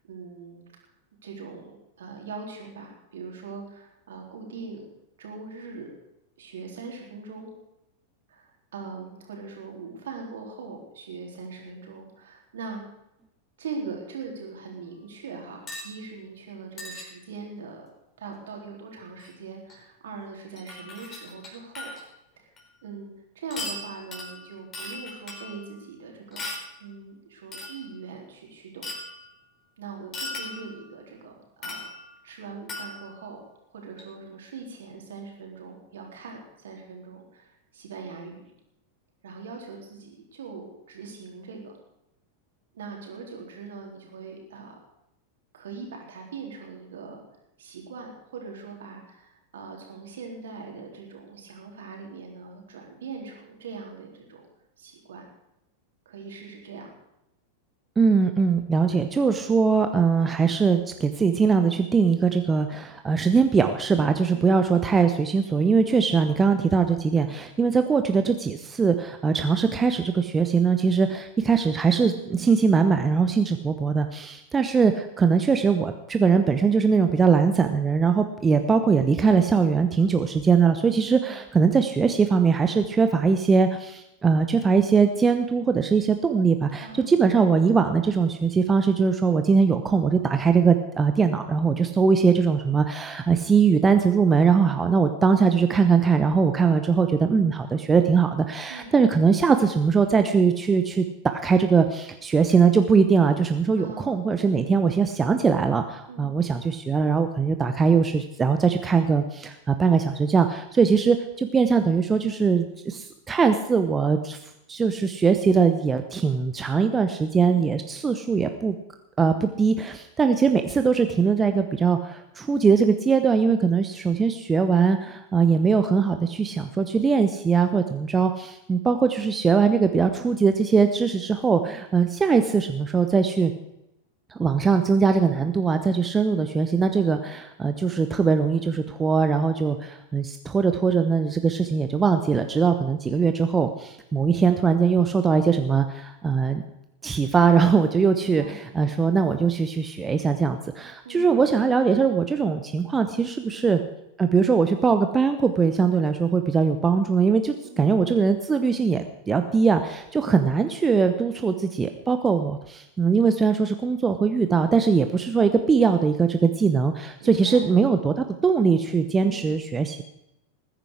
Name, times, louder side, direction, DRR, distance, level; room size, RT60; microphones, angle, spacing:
voice 1, 0.1-0.6 1.2-4.9 5.2-5.9 6.4-7.5 8.3-12.8 13.6-17.9 18.2-21.9 22.4-22.5 22.8-26.5 26.8-28.9 29.8-31.8 32.2-33.4 33.7-38.4 39.2-41.7 42.7-44.8 45.5-47.2 47.6-54.5 54.8-55.3 56.1-57.0 64.3-64.6 81.1-81.4 86.8-87.5 98.7-98.9 103.7-104.2 104.5-104.8 106.1-106.3 117.4-117.7 135.2-135.5 148.2-148.6 151.0-151.6 153.5-153.7 157.6-158.1 161.3-161.6 167.2-167.7 169.2-169.5, right 5 dB, 60° right, 1 dB, 3.9 m, -41 dB
sound 1, 15.7-16.0 16.8-17.1 19.2-19.3 19.7-19.8 20.6-22.1 22.6-22.7 23.5-25.8 26.3-26.8 27.5-27.9 28.8-29.3 30.1-31.0 31.6-32.2 32.7-33.2 34.0-34.1, left 2 dB, 25° left, 4.4 m, -38 dB
voice 2, 58.0-114.4 114.7-118.7 119.2-133.5 134.4-146.6 147.0-153.8 154.2-170.0, right 5 dB, 15° right, 7 dB, 0.9 m, -21 dB
20.0 x 10.0 x 4.9 m, 0.85 s
figure-of-eight pair, 90°, 0 cm